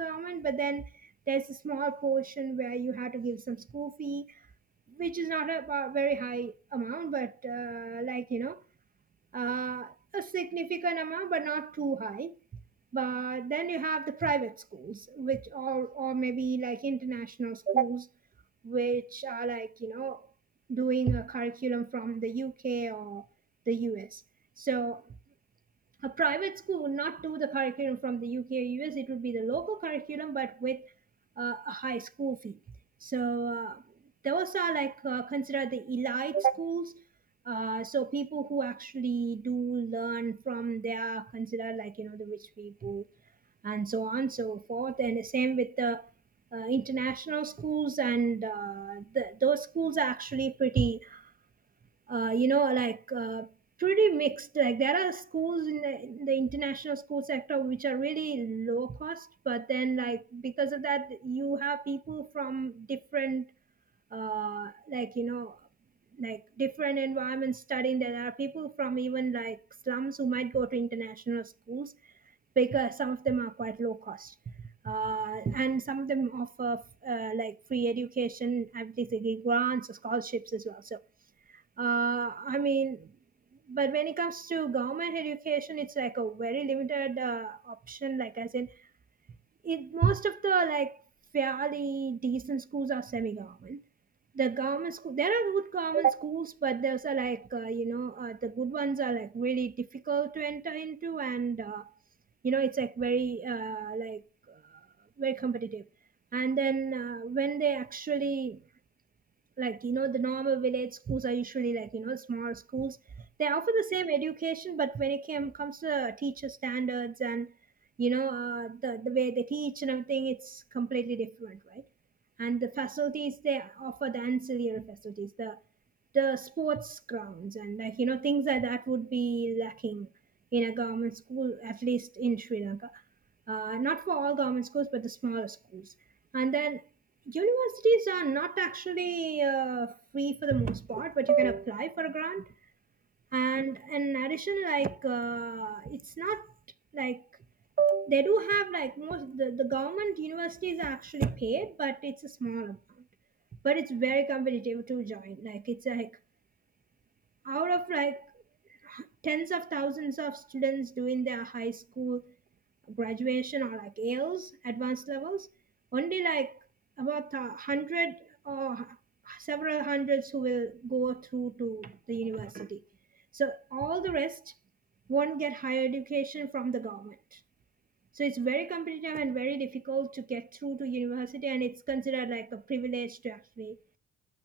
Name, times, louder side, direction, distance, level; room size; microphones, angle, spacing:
voice 1, 0.0-4.3 4.9-8.6 9.3-12.3 12.9-18.1 18.6-20.3 20.7-23.2 23.7-24.2 24.6-25.0 26.0-30.9 31.4-32.6 33.0-33.8 34.2-37.0 37.5-43.1 43.6-46.1 46.5-51.3 52.1-53.5 53.8-63.5 64.1-65.6 66.2-69.6 69.9-71.9 72.6-74.5 74.8-81.0 81.8-83.1 83.7-88.7 89.6-91.0 91.3-93.8 94.3-101.9 102.4-104.2 104.5-104.8 105.2-105.8 106.3-108.6 109.6-113.0 113.4-117.5 118.0-121.8 122.4-125.6 126.1-130.1 130.5-133.0 133.5-135.9 136.3-136.8 137.3-142.5 143.3-146.5 146.9-147.2 147.8-152.8 153.6-156.1 157.4-158.3 158.8-162.2 162.9-165.5 165.9-166.6 167.0-169.0 169.3-172.8 173.3-174.5 175.1-177.4 178.2-183.8, right 5 dB, 30° right, 0.5 m, -31 dB
6.1 x 6.1 x 6.9 m
cardioid pair, 90°, 30 cm